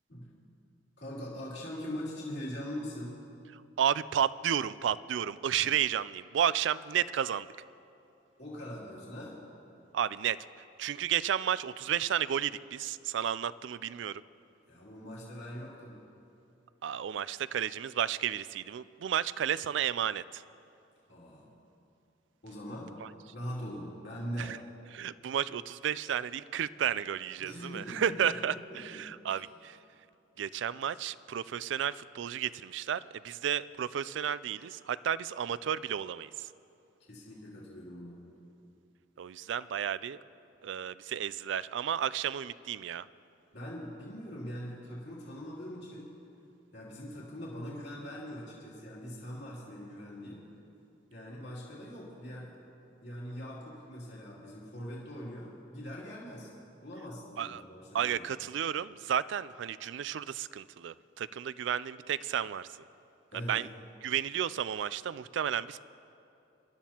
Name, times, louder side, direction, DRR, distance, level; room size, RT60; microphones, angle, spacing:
voice 1, 1.0-3.2 8.4-9.4 14.7-16.0 21.1-21.5 22.4-23.0 23.3-24.6 27.4-29.4 37.1-38.2 43.5-46.2 46.7-50.4 51.1-52.5 53.0-56.5 56.8-58.2 63.3-63.6, equal, 60° left, -7 dB, 2.8 m, -42 dB
voice 2, 3.8-7.5 9.9-10.4 10.8-14.2 16.8-20.4 23.0-23.1 24.4-24.6 24.9-29.8 30.4-36.5 39.2-40.2 40.6-43.1 57.4-57.6 57.9-62.7 63.5-63.7 64.0-65.9, right 9 dB, 75° right, 17 dB, 0.3 m, -32 dB
26.5 x 12.5 x 2.9 m, 2.7 s
head